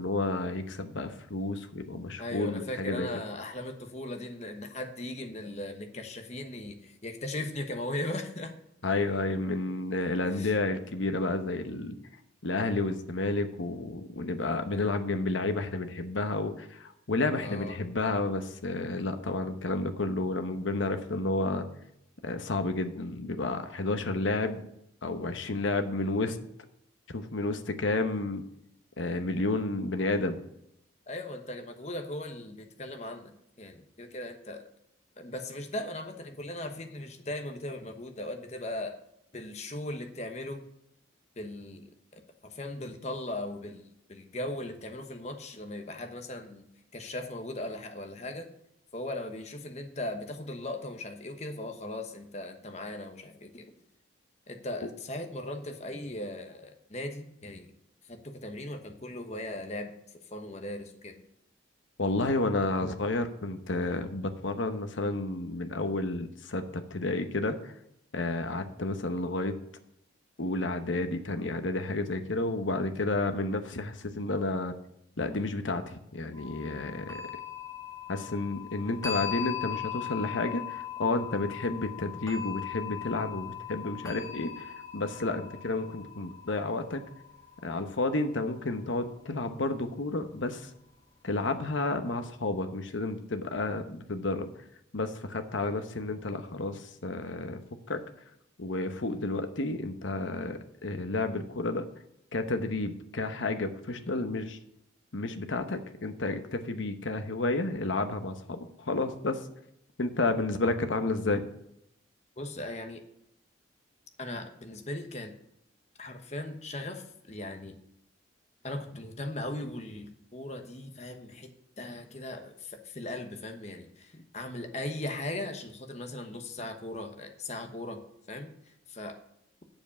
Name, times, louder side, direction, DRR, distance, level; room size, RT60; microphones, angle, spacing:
voice 1, 0.0-3.1 8.8-11.9 12.4-21.6 22.2-24.7 25.0-26.4 27.1-28.4 29.0-30.4 62.0-67.7 68.1-69.5 70.4-74.7 75.2-77.2 78.1-87.0 87.6-90.7 91.2-94.5 94.9-97.6 97.9-98.0 98.6-101.8 102.3-104.6 105.1-109.4 110.0-111.4, left 2 dB, 75° left, 7 dB, 1.0 m, -31 dB
voice 2, 2.2-8.5 10.3-10.5 17.4-17.8 23.9-24.1 31.1-34.6 35.2-39.0 39.3-40.7 41.4-46.6 46.9-48.5 48.9-53.6 54.5-57.7 58.0-61.2 112.4-113.0 114.2-115.3 116.0-117.8 118.6-121.5 121.8-129.2, left 1 dB, 35° left, 5 dB, 1.1 m, -38 dB
sound 1, 76.3-89.3, left 9 dB, 15° left, 1.4 m, -40 dB
7.9 x 7.2 x 7.0 m, 0.78 s
head